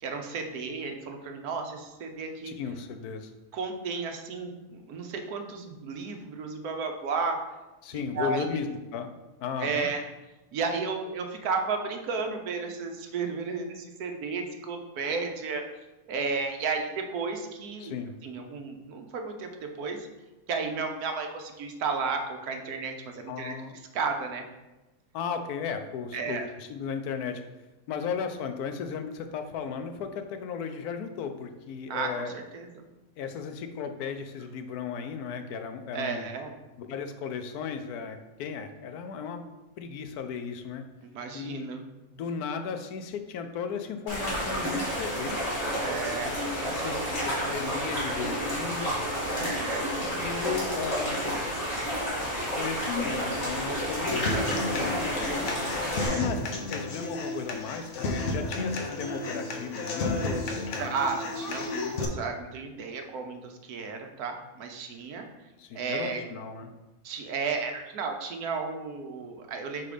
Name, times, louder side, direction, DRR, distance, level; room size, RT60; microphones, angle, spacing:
voice 1, 0.0-2.5 3.5-7.4 7.9-8.7 9.6-10.0 10.5-15.6 16.1-18.0 18.2-20.1 20.5-23.6 23.9-24.5 26.1-26.5 31.9-32.8 35.9-36.6 41.0-41.8 45.8-47.2 49.3-49.8 55.9-56.3 60.8-65.3 65.7-66.2 67.0-69.9, right 4 dB, 85° right, 4 dB, 1.3 m, -33 dB
voice 2, 2.5-3.3 7.8-8.7 8.9-9.1 9.4-9.9 17.8-18.1 23.3-23.7 25.1-27.4 27.9-32.4 33.2-36.3 36.8-39.4 39.8-40.8 41.3-41.6 42.1-45.4 46.2-46.4 46.7-49.0 49.3-49.5 50.2-51.2 52.6-55.5 56.1-60.8 65.6-66.7, left 6 dB, 85° left, 7 dB, 1.1 m, -35 dB
sound 1, 44.1-56.1, equal, 25° left, 2.2 m, -30 dB
Human voice / Acoustic guitar, 54.1-62.0, left 2 dB, 60° left, 1.0 m, -32 dB
5.0 x 4.2 x 5.0 m, 1.1 s
omnidirectional pair, 1.6 m